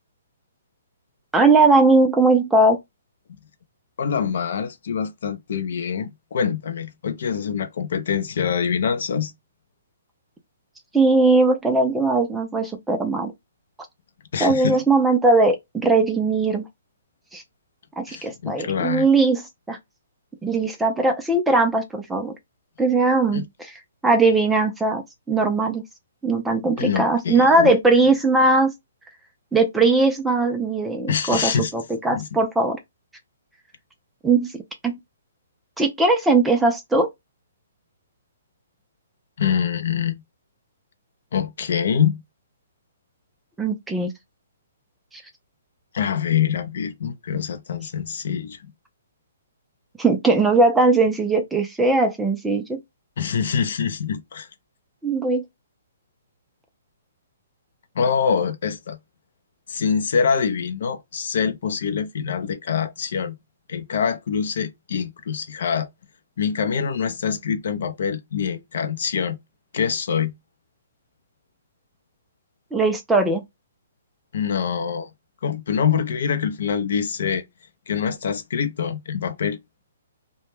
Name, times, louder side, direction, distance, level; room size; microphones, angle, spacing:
voice 1, 1.3-2.8 10.9-13.3 14.4-16.7 17.3-17.4 18.0-19.4 19.7-19.8 20.4-22.3 22.8-23.7 24.0-25.0 25.3-25.8 26.2-28.7 29.5-32.8 34.2-35.0 35.8-37.1 43.6-44.1 50.0-52.8 55.0-55.4 72.7-73.4, right 3 dB, 5° right, 0.4 m, -19 dB
voice 2, 4.0-9.3 14.3-14.8 18.1-19.1 23.3-23.4 26.8-27.8 31.1-31.7 32.1-32.3 39.4-40.2 41.3-42.2 45.9-48.7 53.2-54.5 58.0-59.0 59.7-63.4 63.7-65.9 66.4-69.4 69.7-70.3 74.3-75.1 75.4-77.4 77.9-79.6, left 7 dB, 60° left, 0.5 m, -25 dB
2.1 x 2.1 x 3.1 m
hypercardioid pair, 160°, 0 cm